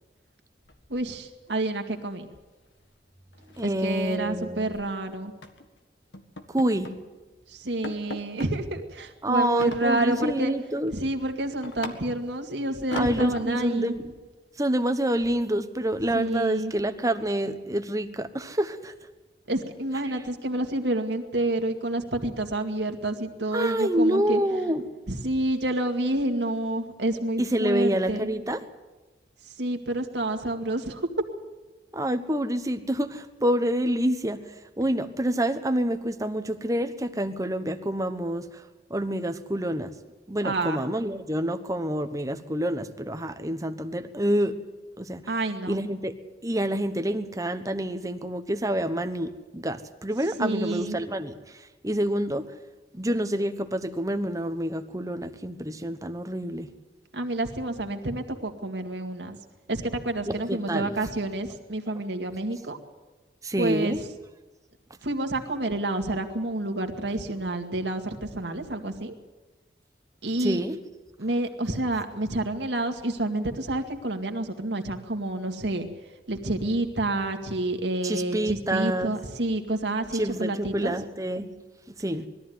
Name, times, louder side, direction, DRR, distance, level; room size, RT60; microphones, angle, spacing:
sound 1, 0.7-1.5 1.8-2.0 2.3-2.5 2.8-2.9 3.3-4.9 5.4-5.7 6.1-7.1 7.4-7.5 7.8-8.6 9.6-10.3 10.8-12.4 12.9-13.7, left 2 dB, 85° left, 1.8 m, -40 dB
voice 1, 0.9-2.3 3.6-5.3 7.5-10.5 10.9-13.9 16.1-16.7 19.5-24.4 25.1-28.3 29.4-31.1 40.4-40.8 45.3-45.8 50.4-51.0 57.1-59.4 59.7-62.8 63.6-64.0 65.0-69.1 70.2-70.6 71.2-75.9 76.3-81.0, right 2 dB, 75° right, 5 dB, 2.1 m, -29 dB
voice 2, 3.6-4.7 6.5-6.9 9.2-10.9 12.9-14.1 14.6-18.9 23.5-24.9 27.4-28.6 31.9-38.6 38.9-39.9 40.3-44.5 45.0-45.2 45.7-46.1 46.4-52.5 52.9-56.7 60.3-60.9 63.4-64.0 70.4-70.8 78.0-79.1 80.1-81.5 81.9-82.3, right 1 dB, 20° right, 9 dB, 1.1 m, -27 dB
21.0 x 14.0 x 9.5 m, 1.2 s
head